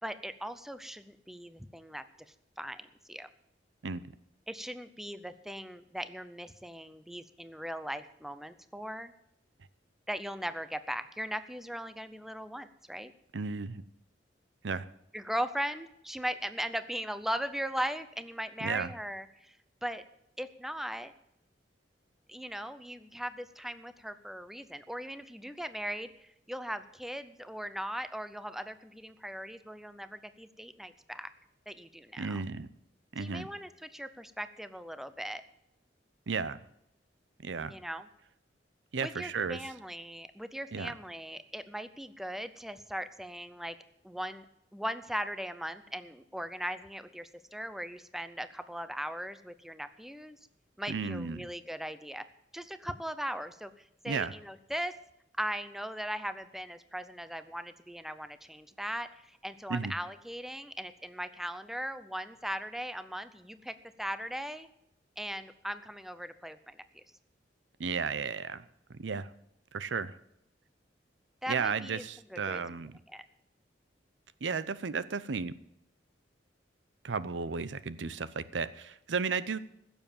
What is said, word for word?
but it also shouldn't be the thing that defines you. Mm. It shouldn't be the thing that you're missing these in real life moments for that you'll never get back. Your nephews are only going to be little once, right? Mm. Yeah. Your girlfriend, she might end up being the love of your life and you might marry yeah. her. But if not, you know, you have this time with her for a reason. Or even if you do get married, you'll have kids or not, or you'll have other competing priorities. Well, you'll never get these date nights back that you do now. Mm-hmm. So you may want to switch your perspective a little bit. Yeah. Yeah. You know? Yeah, with for your sure. family, with your family, yeah. it might be good to start saying like one one Saturday a month and organizing it with your sister where you spend a couple of hours with your nephews might mm. be a really good idea. Just a couple of hours. So say, yeah. you know, this, I know that I haven't been as present as I wanted to be and I want to change that. And so mm-hmm. I'm allocating and it's in my calendar one Saturday a month. You pick the Saturday and I'm coming over to play with my nephews. Yeah, yeah, yeah. Yeah, for sure. That yeah, I just um yeah, definitely that's definitely probable ways I could do stuff like that. Because I mean, I do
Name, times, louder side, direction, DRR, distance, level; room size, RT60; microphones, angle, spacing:
voice 1, 0.0-2.1 2.6-3.3 4.5-9.1 10.1-13.1 15.1-20.0 20.4-21.1 22.3-31.3 31.7-32.4 33.2-35.4 37.7-38.1 39.0-43.8 44.0-44.5 44.7-50.4 50.8-52.3 52.5-55.0 55.4-64.7 65.2-67.0 71.4-72.0 72.3-72.6 73.1-73.3, equal, ahead, 12 dB, 0.6 m, -39 dB
voice 2, 13.3-13.8 14.6-14.9 18.6-18.9 32.2-32.7 33.1-33.5 36.3-36.6 37.4-37.7 38.9-39.6 40.7-40.9 50.9-51.4 54.1-54.3 59.7-59.9 67.8-68.6 69.0-69.3 69.7-70.1 71.5-72.9 74.4-75.5 77.0-79.6, right 5 dB, 85° right, 15 dB, 0.7 m, -33 dB
16.0 x 7.2 x 7.1 m, 0.77 s
head